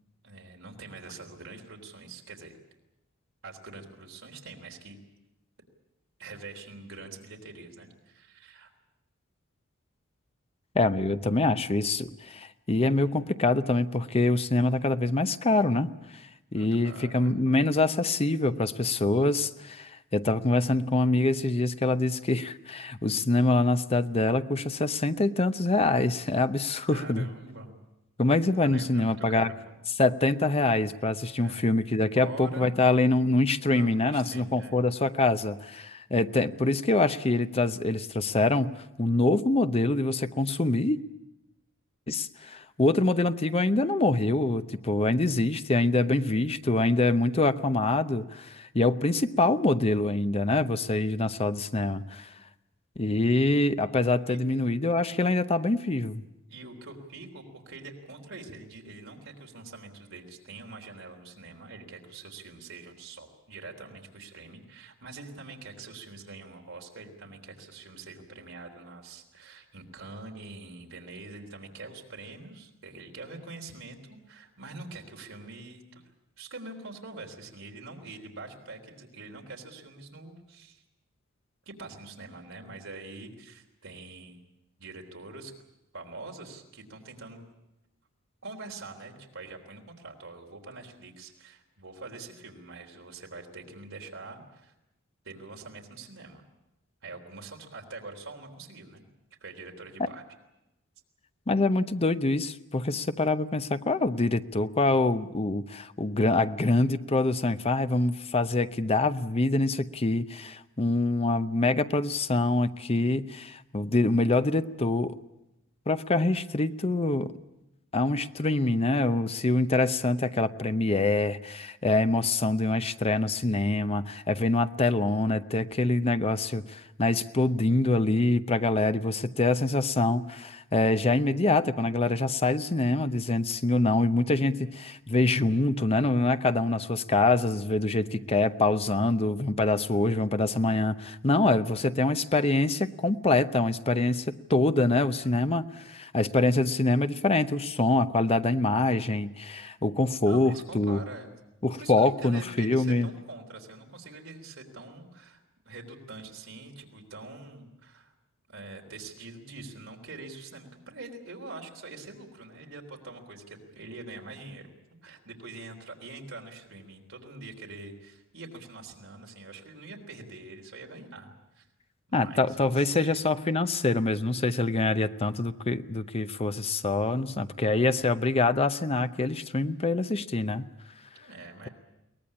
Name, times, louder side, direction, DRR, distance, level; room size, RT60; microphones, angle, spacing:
voice 1, 0.2-2.6 3.4-5.0 6.2-8.7 16.5-17.4 26.9-27.7 28.6-29.7 31.4-31.6 32.1-32.9 33.7-34.8 54.3-54.4 56.5-76.0 76.4-80.8 81.7-84.4 84.8-85.5 85.9-87.4 88.4-94.7 95.2-96.4 97.0-99.0 99.4-100.2 145.2-145.4 150.3-151.3 151.8-158.1 158.5-164.7 165.0-171.7 172.1-173.2 181.2-181.7, right 3 dB, 70° right, 1 dB, 3.6 m, -44 dB
voice 2, 10.7-15.9 16.5-27.3 28.2-29.5 30.0-41.0 42.1-52.3 53.0-56.2 100.0-100.1 101.5-115.2 115.9-117.3 117.9-151.0 151.6-153.1 172.1-180.7, left 2 dB, 30° left, 12 dB, 0.7 m, -25 dB
22.5 x 19.0 x 8.5 m, 0.91 s
head